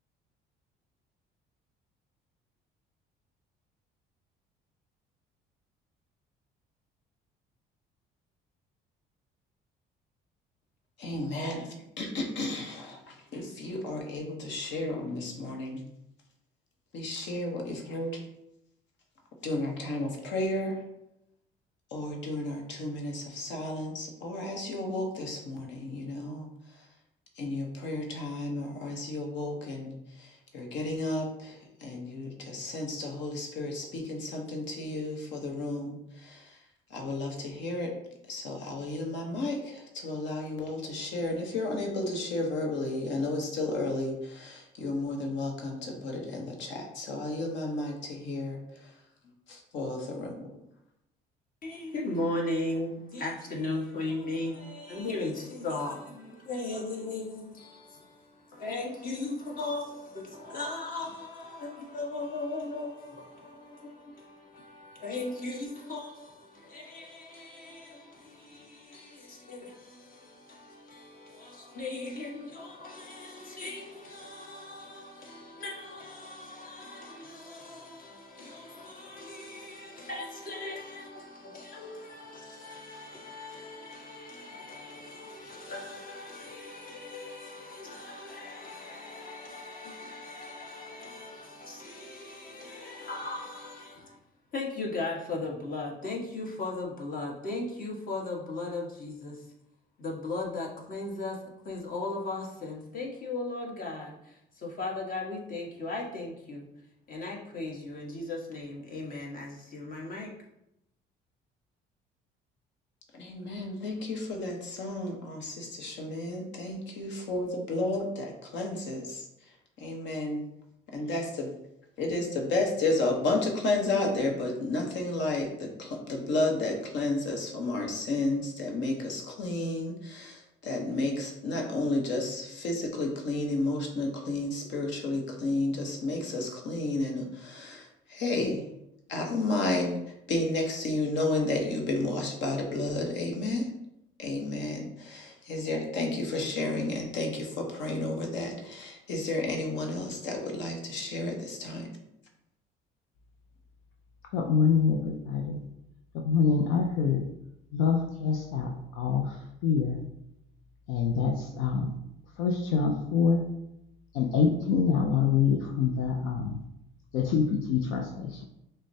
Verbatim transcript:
Amen. If you are able to share on this morning, please share what you've heard during our time of prayer, or during our two minutes of silence, or as you awoke this morning, you know, in your prayer time, or as you awoke and you're getting up and you just sense the Holy Spirit speaking something to you for the room. I would love to hear it. So I will yield my mic to allow you all to share. And if you're unable to share verbally, I know it's still early, you're more than welcome to put it in the chat. So I'll yield my mic to hear for the room. Good morning, afternoon, Queen Bee. I'm hearing song. Thank you for all the love, Lord. Thank you for everything. Was made in your cleansing love. Now I know you're that stand Thank you, God, for the blood. Thank you for the blood. Thank you for the blood of Jesus, the blood that cleanses us, cleanses all of our sins. Thank you, O Lord God. So, Father God, we thank you. I thank you, and I praise you. In Jesus' name, amen. I seal my mic. Amen. Thank you for that song, uh, Sister Shaman. Thank you for the blood that cleanses. Amen. And that's the, it is the best. There's a bunch of cleanse out there, but nothing like the the blood that cleanses us from our sins, that make us clean, that makes not only just physically clean, emotionally clean, spiritually clean, just makes us clean. And hey, I don't mind being next to you knowing that you've been washed by the blood. Amen. Amen. Is there, thank you for sharing and thank you for praying over that. Is there anyone else that would like to share at this time? Good morning, everybody. Good morning. I heard love cast out all fear, and that's um First John four and eighteen. I want to read it from the um the T P T translation.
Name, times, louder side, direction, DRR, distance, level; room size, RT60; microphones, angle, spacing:
voice 1, 11.0-15.8 16.9-18.2 19.4-20.8 21.9-26.9 27.3-36.6 36.9-38.0 38.3-49.0 49.5-50.5 113.1-120.4 120.9-121.5 122.0-138.6 139.1-143.7 144.2-151.9, left 2 dB, 65° left, 1 dB, 0.9 m, -32 dB
voice 2, 51.6-94.2 94.5-99.5 100.0-106.7 107.1-110.3, left 2 dB, 45° left, -2 dB, 1.3 m, -38 dB
voice 3, 154.3-155.6 156.1-157.2 157.7-160.0 160.9-161.9 162.3-163.4 164.1-166.6 167.1-168.5, left 6 dB, 90° left, 2 dB, 0.4 m, -26 dB
6.3 x 2.1 x 2.7 m, 0.81 s
cardioid pair, 95°, 20 cm